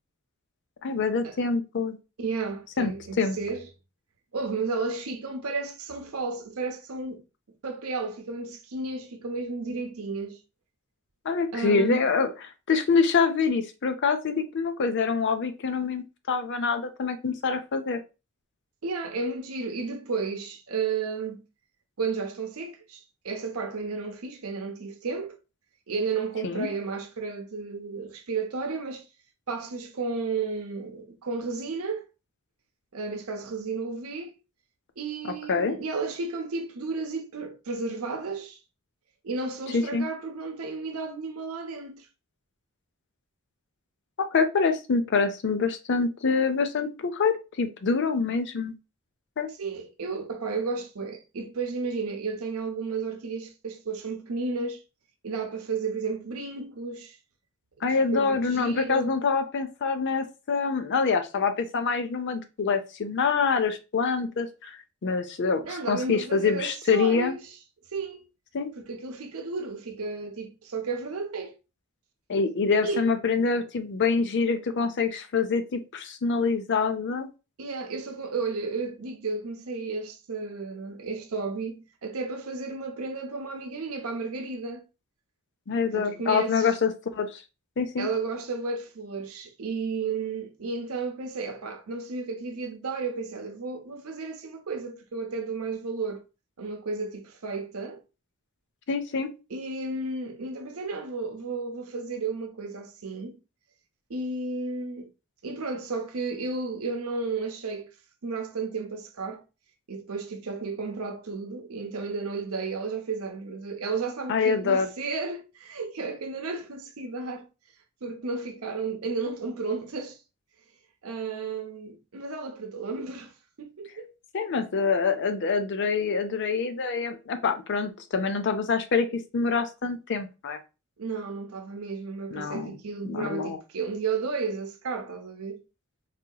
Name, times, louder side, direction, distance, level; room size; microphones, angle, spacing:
voice 1, 0.8-2.0 2.8-2.9 3.2-3.4 11.2-12.3 12.7-18.0 26.4-26.7 35.2-35.8 39.7-40.1 44.3-48.7 49.4-49.5 57.8-67.4 68.5-68.7 72.3-77.3 85.7-87.4 87.8-88.1 98.9-99.3 114.3-114.9 124.3-129.1 129.3-130.6 132.3-132.7 133.0-133.6, left 5 dB, 55° left, 0.5 m, -26 dB
voice 2, 2.2-3.6 4.3-7.2 7.6-10.4 11.5-12.0 18.8-21.4 22.0-25.4 25.9-29.1 29.5-32.1 32.9-34.4 35.0-38.6 39.2-42.1 49.6-54.8 55.2-57.2 57.8-59.1 65.6-67.5 67.9-68.3 68.8-71.6 72.8-73.1 77.6-84.8 85.9-86.7 88.0-96.2 96.6-98.0 99.5-103.4 104.1-105.1 105.4-107.9 108.2-109.4 109.9-117.5 118.0-120.2 121.0-123.3 123.6-124.1 131.0-135.6, right 4 dB, 75° right, 0.8 m, -33 dB
4.1 x 2.8 x 2.2 m
head